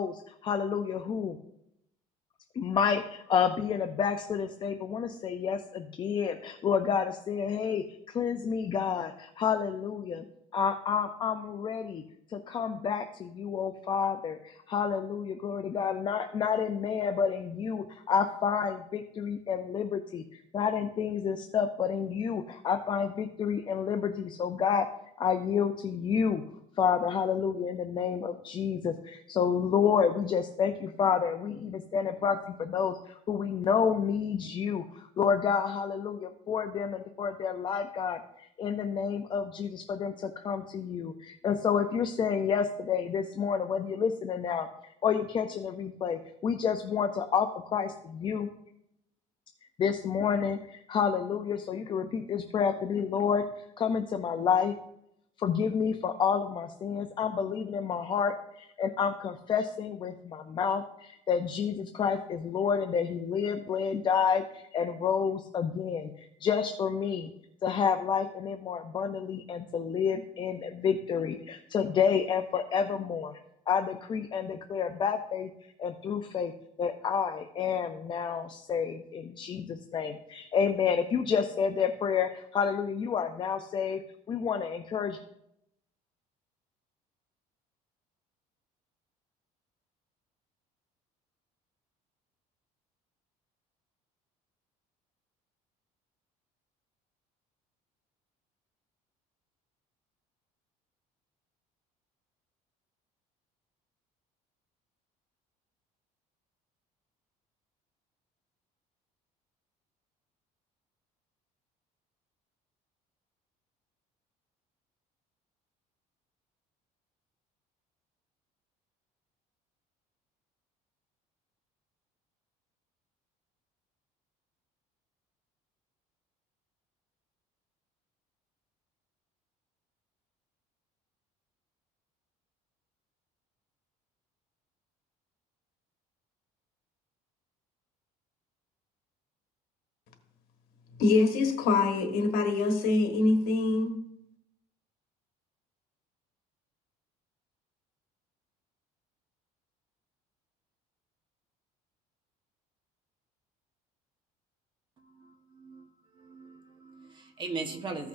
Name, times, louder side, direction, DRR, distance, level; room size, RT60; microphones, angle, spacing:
voice 1, 0.0-1.4 2.5-10.2 10.5-12.0 12.3-20.2 20.5-24.9 25.2-26.4 26.8-44.7 45.0-48.5 49.8-54.7 55.4-67.3 67.6-73.4 73.7-75.5 75.8-76.5 76.8-84.0 84.3-85.2, left 7 dB, 30° left, 7 dB, 0.5 m, -29 dB
voice 2, 141.0-144.0, left 3 dB, 75° left, 5 dB, 1.4 m, -25 dB
voice 3, 155.0-155.9 156.1-158.1, right 3 dB, 30° right, 4 dB, 1.2 m, -39 dB
15.0 x 5.7 x 2.6 m, 0.79 s
cardioid pair, 140°, 15 cm